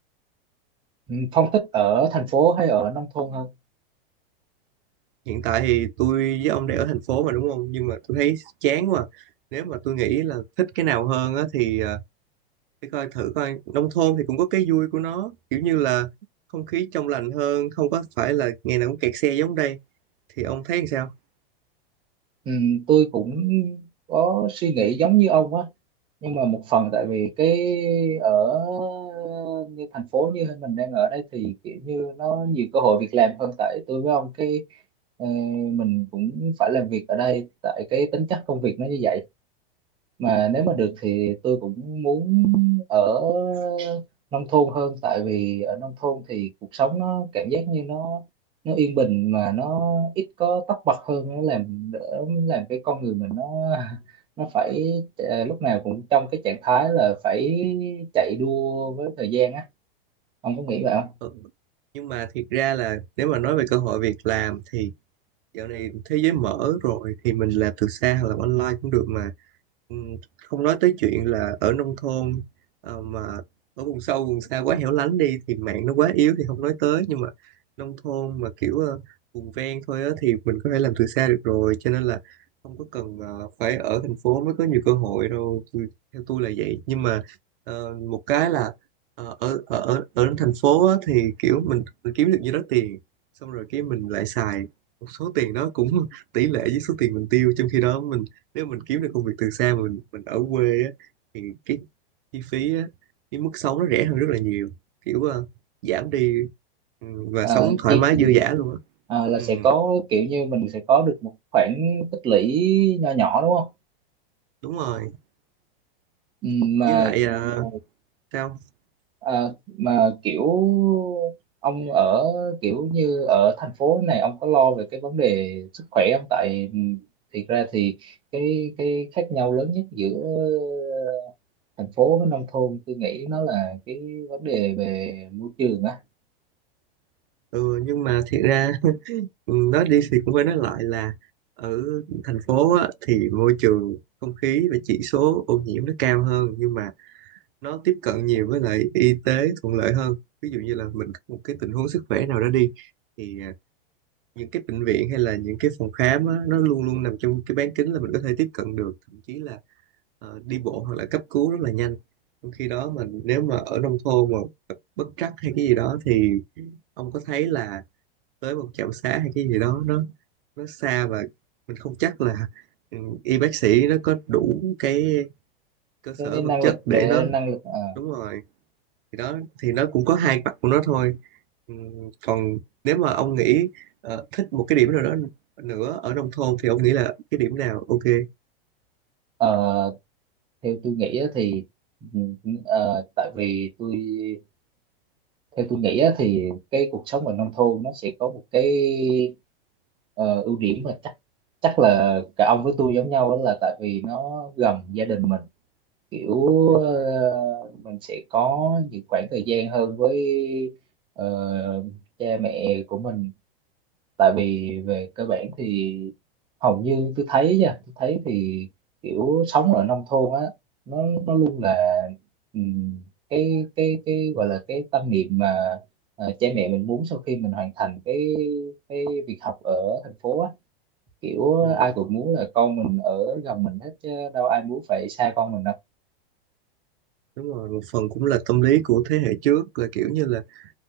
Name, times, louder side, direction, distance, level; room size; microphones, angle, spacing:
voice 1, 1.1-3.5 22.5-25.7 26.2-34.6 35.2-39.2 40.2-44.0 44.3-48.2 48.6-54.0 54.4-59.6 60.4-61.1 107.4-108.4 109.1-113.7 116.4-117.2 119.2-121.3 121.6-127.0 127.3-131.3 131.8-136.0 176.2-178.0 189.4-190.0 190.6-191.6 192.0-194.4 195.5-199.3 200.2-201.1 201.6-205.4 206.1-210.7 211.2-213.3 214.2-216.1 216.6-218.7 219.0-220.5 220.9-222.2 222.5-223.0 223.3-225.8 226.2-230.5 231.2-235.8, right 8 dB, 15° right, 0.5 m, -23 dB
voice 2, 5.3-9.1 9.5-12.0 12.8-16.1 16.5-19.8 20.4-21.1 61.2-61.3 61.9-64.9 65.5-69.3 69.9-70.2 70.5-72.4 72.8-73.4 73.8-77.3 77.8-79.0 79.3-82.2 82.6-87.2 87.7-88.7 89.2-93.0 93.4-94.7 95.0-98.3 98.5-100.9 101.3-101.9 102.3-102.9 103.3-104.7 105.1-105.5 105.8-106.5 107.0-108.8 109.4-109.7 114.6-115.1 116.9-117.8 118.3-118.6 137.5-141.1 141.6-146.9 147.6-152.9 153.2-153.5 154.4-159.6 160.2-162.0 162.4-167.8 168.4-170.1 170.6-171.3 171.7-172.5 172.9-175.3 176.0-177.4 178.0-178.4 179.1-181.2 181.7-185.3 185.6-188.3 231.6-231.8 237.4-240.7, right 13 dB, 60° right, 0.6 m, -23 dB
2.7 x 2.3 x 3.5 m
supercardioid pair, 150°, 31 cm